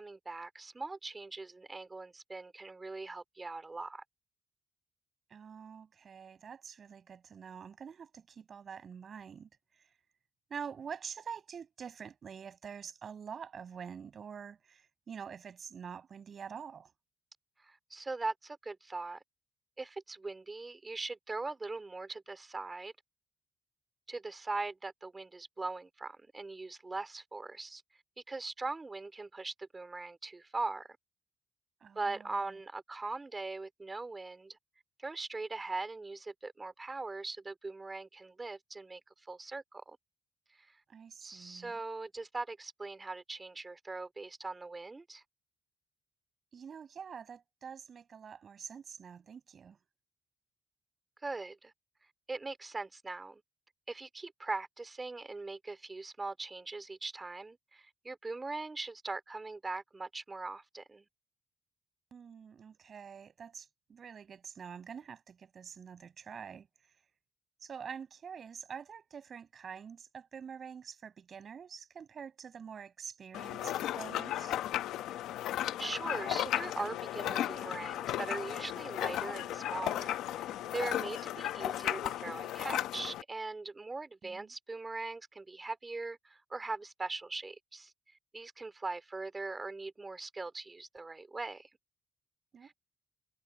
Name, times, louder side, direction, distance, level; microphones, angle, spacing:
voice 1, 0.0-4.0 17.6-19.2 19.8-22.9 24.1-27.8 28.3-31.0 31.9-34.6 35.0-39.0 39.3-40.0 40.6-40.8 41.2-45.2 51.2-51.7 52.3-53.4 53.9-61.1 75.4-87.9 88.3-91.7 92.6-92.7, right 3 dB, 25° right, 2.7 m, -41 dB
voice 2, 5.3-9.9 10.5-16.9 31.8-32.3 40.9-41.7 46.5-49.8 62.1-66.9 67.6-74.6 84.2-84.5 92.5-92.7, right 7 dB, 50° right, 7.6 m, -46 dB
sound 1, 73.3-83.2, left 12 dB, 85° left, 0.9 m, -35 dB
cardioid pair, 90°, 0 cm